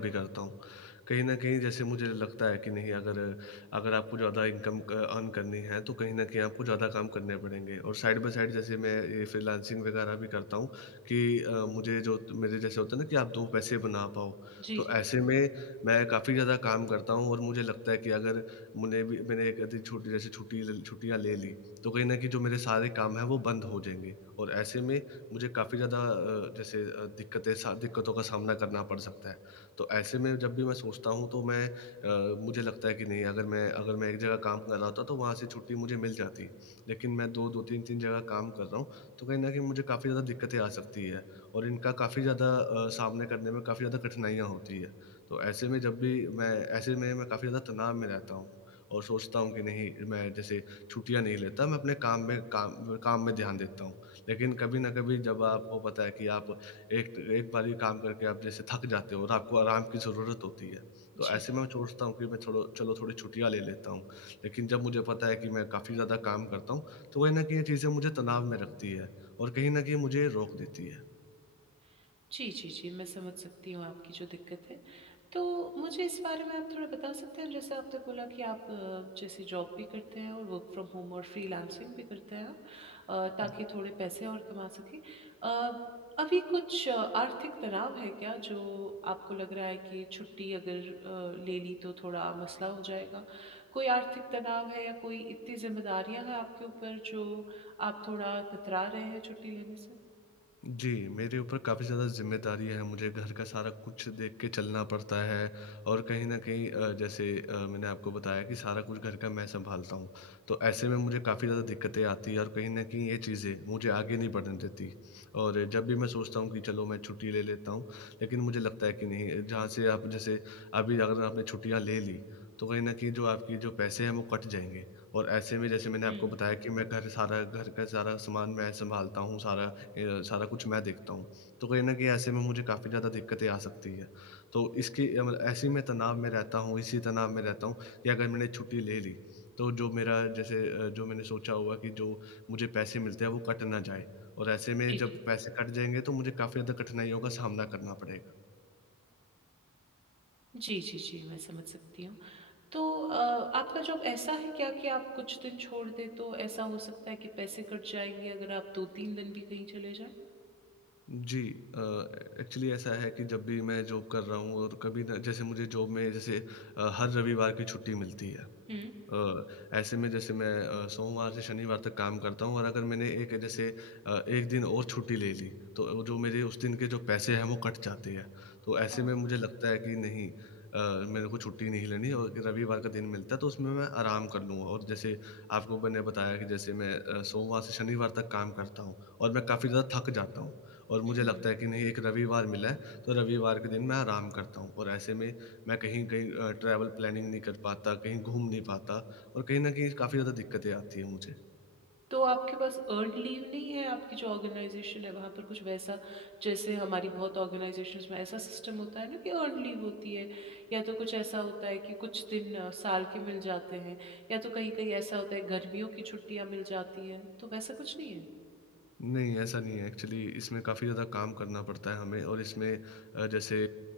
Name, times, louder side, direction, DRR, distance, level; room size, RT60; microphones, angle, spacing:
voice 1, 0.0-21.5 21.8-41.2 41.5-44.9 45.3-48.5 48.9-60.8 61.2-69.1 69.4-71.0 100.6-122.2 122.6-124.8 125.1-139.2 139.6-144.1 144.4-148.2 161.1-168.5 169.1-188.9 189.2-190.5 190.9-201.4 219.0-223.7, left 5 dB, 85° left, 16 dB, 0.8 m, -33 dB
voice 2, 72.3-85.8 86.2-99.9 126.0-126.2 144.9-145.0 150.5-160.1 168.7-169.0 178.9-179.1 191.1-191.4 202.1-218.3, right 2 dB, 25° right, 7 dB, 1.8 m, -37 dB
27.0 x 25.5 x 5.7 m, 2.2 s
head